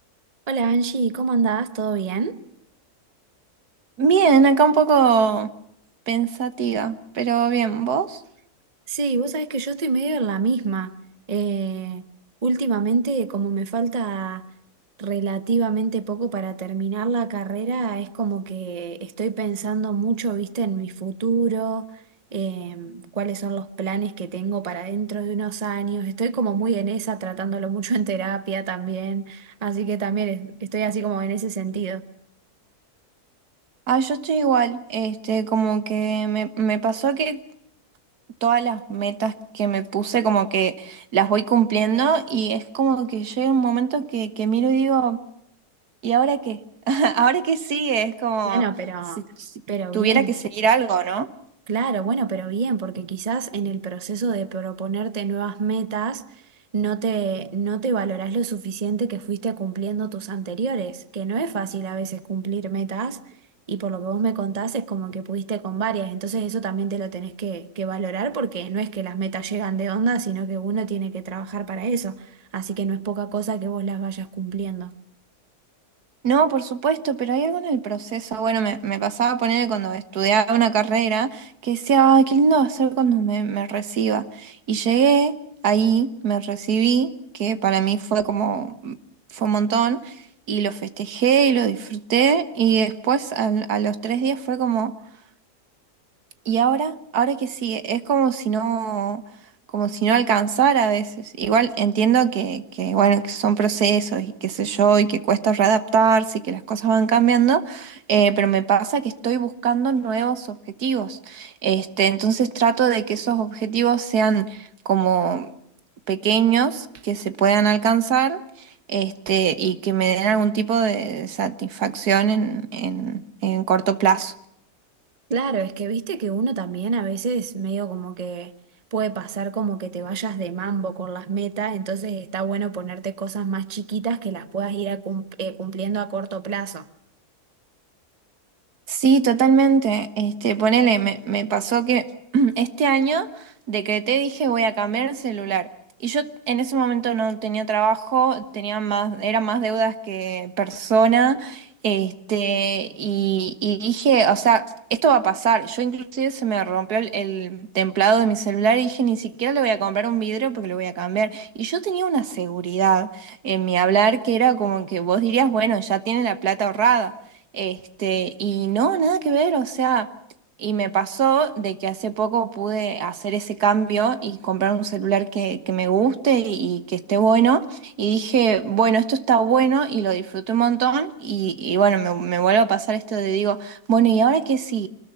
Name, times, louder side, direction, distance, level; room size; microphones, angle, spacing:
voice 1, 0.5-2.4 8.9-10.9 11.3-12.0 12.4-14.4 15.0-22.0 22.3-32.0 48.4-49.2 49.7-50.3 51.7-56.2 56.7-63.2 63.7-74.9 125.3-128.5 128.9-136.9, right 5 dB, 30° right, 0.9 m, -26 dB
voice 2, 4.0-5.5 6.1-8.2 33.9-37.4 38.4-45.2 46.0-46.6 46.9-48.6 49.4-49.5 49.9-50.3 50.6-51.3 76.2-85.3 85.6-89.0 89.3-90.2 90.5-94.9 96.5-99.2 99.7-115.5 116.1-118.4 118.9-124.3 138.9-142.1 142.3-143.3 143.7-145.7 146.0-167.1 167.5-170.1 170.6-184.9, right 7 dB, 80° right, 1.7 m, -21 dB
25.0 x 20.0 x 7.0 m
omnidirectional pair, 1.6 m